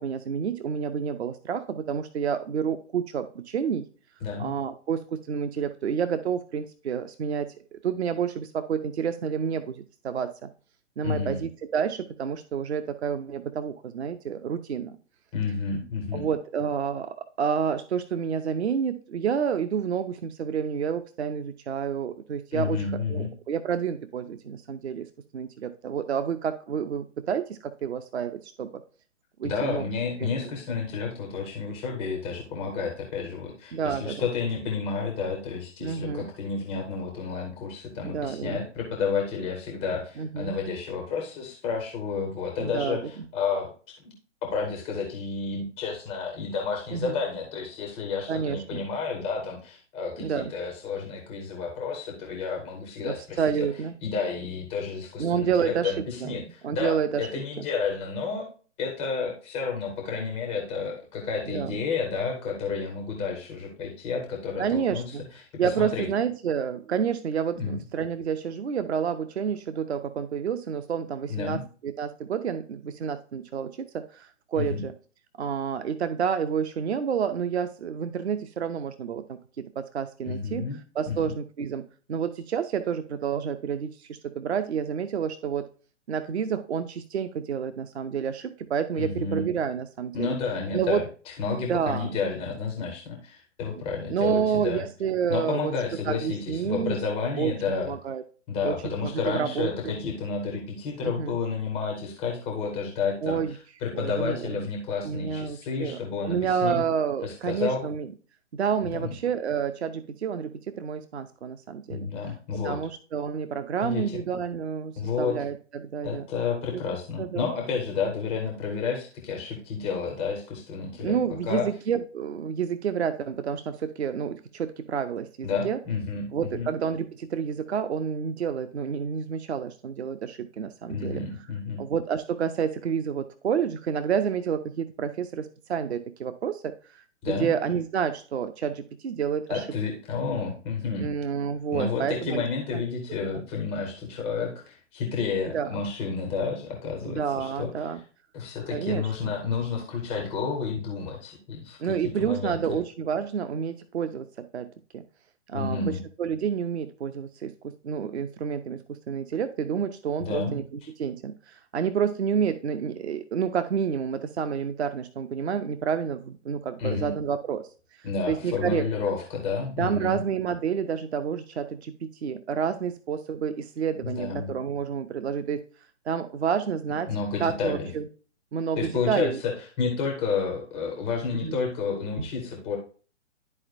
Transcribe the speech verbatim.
меня заменить, у меня бы не было страха, потому что я беру кучу обучений, Да. а, по искусственному интеллекту, и я готова, в принципе, сменять. Тут меня больше беспокоит, интересно ли мне будет оставаться на моей Мгм. позиции дальше, потому что уже такая у меня бытовуха, знаете, рутина. Мгм, мгм. Вот, а, а что, что меня заменит? Я иду в ногу с ним со временем, я его постоянно изучаю. То есть я очень Мгм, х ну, мгм. я продвинутый пользователь, на самом деле, искусственного интеллекта. Вот, а вы как? Вы вы пытаетесь как-то его осваивать, чтобы идти в Да, ногу мне, со мне временем? искусственный интеллект вот очень в учебе даже помогает. Опять же, вот, если Да-да-да. что-то я не понимаю, да, то есть если Мгм. как-то невнятно вот онлайн-курсы там Да, да. объясняет преподаватель, я всегда э, Мгм. наводящие вопросы спрашиваю, вот. И даже, Да-да-да. а, по правде сказать и честно, и домашние Мгм. задания. То есть если я что-то не Конечно. понимаю, да, там э, Да. какие-то сложные квизы, вопросы, то я могу всегда спросить, а, Абсолютно. и да, и тоже Но он искусственный делает интеллект, он ошибки. объяснит. Он Да, делает это не ошибки. идеально, но это все равно, по крайней мере, это какая-то Да. идея, да, к которой я могу дальше уже пойти, от которой Конечно. оттолкнуться и Я просто, посмотреть. знаете, конечно, я вот в в Мгм. стране, где я щас живу, я брала обучение еще до того, как он появился, но, условно, там Да. восемнадцатый девятнадцатый год, я н в восемнадцатом начала учиться в Мгм. колледже, а, и тогда его еще не было, но я с в интернете всё равно можно было там какие-то подсказки найти Мгм. по Мгм. сложным квизам. Но вот сейчас я тоже продолжаю периодически что-то брать, и я заметила, что вот на квизах он частенько делает на самом деле ошибки, поэтому я Мгм. перепроверяю на самом Ну деле. да, нет, Но вот да, технологии пока не да. идеальны, однозначно. Это вы правильно делаете, Но да. если, Но э, вот помогает, что-то согласитесь, в объяснить, образовании, очень да, помогает, да, очень потому что помогает и в раньше это работе. какие-то надо репетиторов Мгм. было нанимать, искать кого-то, ждать там Ой, это преподавателя, не у внеклассные меня часы, вообще чтобы у он объяснил, меня, рассказал. конечно, у ме да, у меня Да. вообще, э, ChatGPT, он репетитор мой испанского на самом деле, Да, потому вот. что он мне программу Видите? индивидуальную Вот. составляет и так далее. Это Так что прекрасно. да. Но опять же, да, доверяй, но проверяй, все-таки ошибки делает, да, искусственный интеллект. Ну, в Пока языке, э, в языке вряд ли, потому что там всё-таки, ну, четкие правила есть в Да? языке. Мгм, Вот, и мгм. когда он репетитор языка, он не делает, ну, не не замечала я, что он делает ошибки на самом деле. Мгм, мгм. Вот, а что касается квиза вот в колледжах, иногда я заметила, какие-то профессоры специально дают такие вопросы, Да? где они знают, что ChatGPT сделает ошибку. Отве О, мгм. М, Ну вот, вот такие поэтому они моменты, специально видите, делают. понимаешь, что человек хитрее Да. машины, да, ж оказывается, Да, что да, все-таки конечно. нужно нужно включать голову и думать и в Ну и какие-то плюс надо, моменты. очень важно, уметь пользоваться опять-таки. А, Мгм. большинство людей не умеет пользоваться искусс ну, инструментами искусственного интеллекта и думают, что он просто Да. некомпетентен. Они просто не умеют, ну, не э, ну, как минимум, это самое элементарное, что мы понимаем, неправильно, в ну, как бы Мгм. задан вопрос. То Да, есть некорректно. формулировка, да? Там Мгм. разные модели даже того же чата GPT, разные способы исследования, Да. которые мы можем ему предложить. То есть там важно знать, Много как мы деталей. вообще То много есть деталей. получается, не только, э, важно не Мгм. только научиться по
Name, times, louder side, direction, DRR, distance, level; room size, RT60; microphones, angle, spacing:
voice 1, 0.0-3.8 4.4-10.5 11.0-15.0 16.1-28.8 29.4-29.9 30.2-30.5 33.7-34.3 35.8-36.3 38.0-38.6 40.2-40.6 42.6-43.1 46.9-47.2 48.3-48.8 50.2-50.5 53.0-53.9 55.2-57.2 57.6-57.7 61.5-61.8 64.6-65.2 65.6-74.9 75.4-85.7 86.1-90.3 90.7-91.0 91.7-92.2 94.1-95.7 96.1-96.9 97.4-97.5 97.8-98.2 98.6-98.7 99.0-100.0 101.0-101.4 103.2-103.5 103.9-104.6 105.0-108.1 108.5-112.1 112.5-116.3 116.7-116.8 117.2-117.5 121.0-125.8 126.3-131.2 131.8-139.7 141.0-142.4 142.7-142.8 145.5-145.8 147.0-148.0 148.7-149.3 151.8-155.0 155.5-168.8 169.8-175.6 176.1-177.1 177.4-178.1 178.5-179.4 181.4-181.6 182.2-182.3, right 7 dB, 60° right, 11 dB, 0.7 m, -29 dB
voice 2, 11.0-11.4 15.3-16.2 22.5-23.3 29.4-44.1 44.4-53.4 54.0-58.5 58.8-66.1 67.5-67.7 71.3-71.6 74.6-74.8 80.2-80.8 81.1-81.3 89.0-89.5 90.1-94.8 95.3-97.9 98.5-103.4 103.8-106.8 107.2-107.8 108.8-109.1 111.9-112.8 113.8-114.2 115.0-115.4 116.0-121.2 121.5-121.7 125.4-126.7 130.9-131.8 137.2-137.5 139.5-141.1 141.7-148.0 148.3-152.6 155.5-156.0 160.2-160.6 166.8-167.1 168.0-170.2 174.0-174.5 177.1-177.9 178.8-182.7, left 5 dB, 5° left, -1 dB, 0.4 m, -31 dB
12.0 x 4.4 x 2.5 m, 0.39 s
figure-of-eight pair, 135°, 37 cm